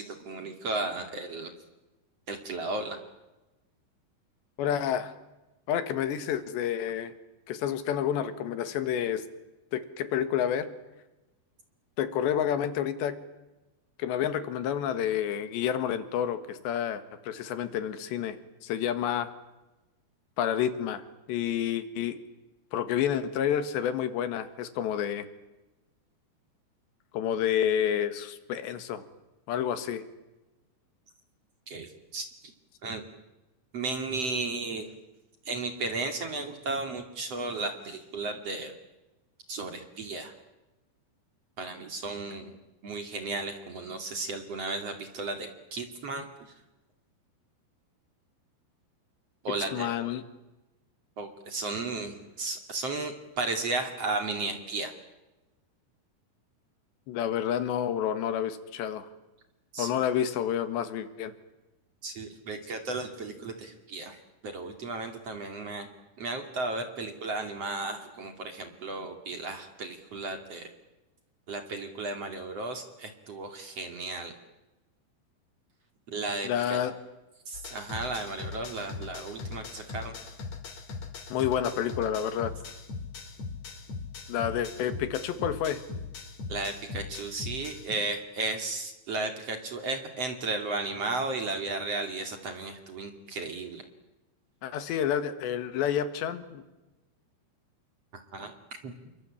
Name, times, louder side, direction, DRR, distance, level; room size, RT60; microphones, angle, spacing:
voice 1, 0.0-1.5 2.3-3.0 31.7-32.5 32.8-33.0 33.7-34.9 35.4-38.7 39.5-40.3 41.6-42.5 42.8-46.3 49.4-49.9 51.2-54.9 59.7-59.9 62.0-65.9 66.2-70.7 71.5-74.3 76.1-76.8 77.5-80.2 86.5-93.8 98.1-98.5 98.8-98.9, right 3 dB, 40° right, 6 dB, 3.0 m, -34 dB
voice 2, 4.6-5.1 5.7-7.1 7.5-9.2 9.7-10.7 12.0-13.2 14.0-18.4 18.6-19.3 20.4-22.2 22.7-25.3 27.1-29.0 29.5-30.0 49.7-50.2 57.1-59.1 59.8-61.3 76.4-76.9 81.3-82.5 84.3-85.8 94.6-96.6, left 9 dB, 80° left, 11 dB, 3.8 m, -29 dB
sound 1, 77.5-87.9, left 4 dB, 45° left, 3.1 m, -40 dB
28.5 x 23.5 x 8.7 m, 1.0 s
omnidirectional pair, 5.0 m